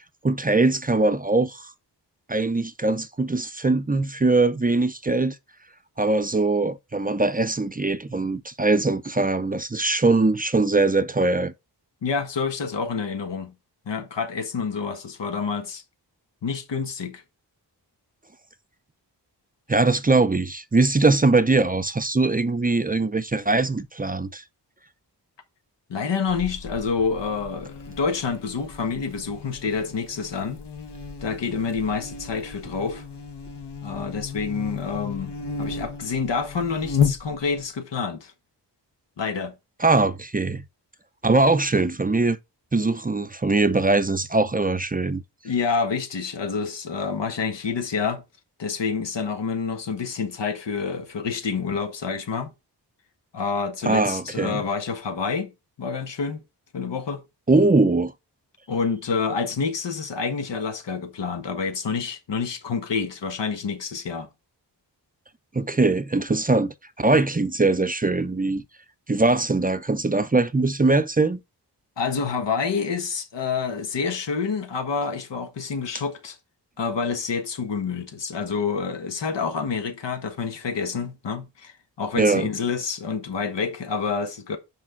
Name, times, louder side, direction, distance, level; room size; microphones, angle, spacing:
voice 1, 0.2-1.7 2.3-5.4 6.0-11.5 19.7-24.4 39.8-40.6 41.2-42.4 42.7-45.2 53.9-54.6 57.5-58.1 65.5-68.6 69.1-71.4 82.2-82.5, right 3 dB, 20° right, 0.5 m, -21 dB
voice 2, 12.0-13.5 13.9-15.8 16.4-17.2 25.9-30.6 31.2-33.1 33.8-38.3 39.2-39.5 45.4-48.2 48.6-52.5 53.3-55.5 55.8-56.4 56.7-57.2 58.7-64.3 72.0-76.4 76.8-84.6, left 5 dB, 85° left, 1.5 m, -28 dB
Buzz, 26.3-37.7, left 6 dB, 70° left, 1.2 m, -33 dB
6.0 x 5.3 x 4.4 m
wide cardioid pair, 90°, 42 cm